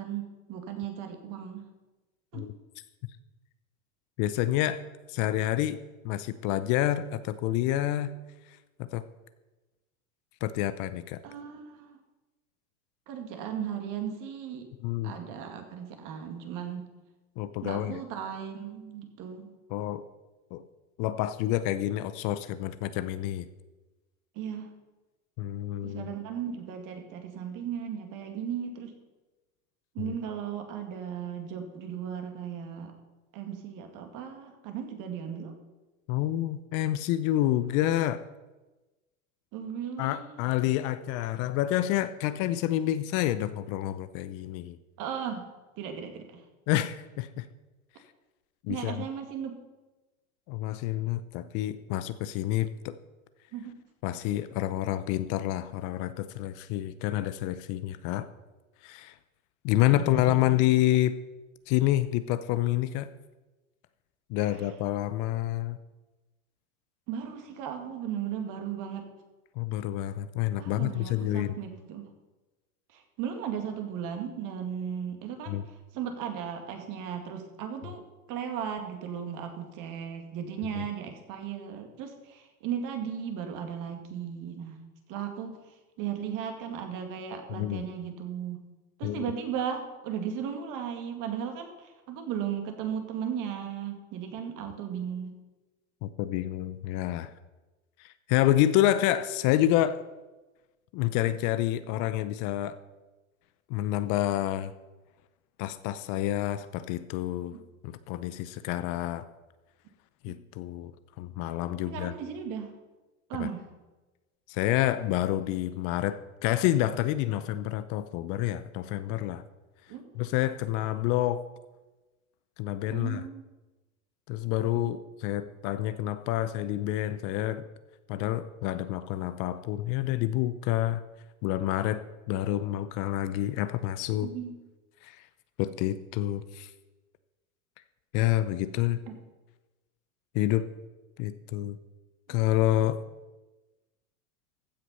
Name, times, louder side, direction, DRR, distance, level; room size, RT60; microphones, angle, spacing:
voice 1, 0.0-1.6 2.3-2.5 11.2-12.0 13.1-14.7 15.0-16.9 17.6-19.5 24.4-24.7 25.8-28.9 29.9-32.9 33.3-35.5 39.5-40.4 45.0-45.5 45.8-46.4 48.7-49.6 53.5-53.8 59.9-60.5 64.4-64.7 67.1-69.0 70.6-72.1 72.9-84.8 85.1-88.6 89.0-95.4 110.3-110.4 111.7-112.7 113.3-113.6 119.9-120.3 122.9-123.4 124.8-124.9 134.2-134.5 139.1-139.2, right 8 dB, 50° right, 5 dB, 2.2 m, -36 dB
voice 2, 4.2-4.8 5.1-5.8 6.0-8.1 8.8-9.0 10.4-11.2 14.8-15.1 17.4-18.0 19.7-20.0 20.5-20.6 21.0-23.5 25.4-26.1 30.0-30.1 36.1-38.2 40.0-44.8 46.7-47.4 48.6-49.0 50.5-53.0 54.0-58.3 58.8-59.1 59.6-61.2 61.7-63.1 64.3-65.8 69.6-71.5 75.5-75.6 80.8-80.9 87.5-87.8 89.0-89.2 96.0-97.3 98.0-100.0 100.9-102.8 103.7-104.7 105.6-107.6 107.8-109.3 110.2-110.9 111.2-112.1 113.4-113.5 114.5-119.4 120.1-121.4 122.6-123.2 124.3-127.6 128.1-131.0 131.4-134.3 135.0-135.2 135.6-136.7 138.1-139.0 140.3-140.7 141.2-141.8 142.3-143.0, left 14 dB, 45° left, 14 dB, 0.7 m, -28 dB
15.0 x 6.1 x 5.6 m, 1.1 s
hypercardioid pair, 105°, 41 cm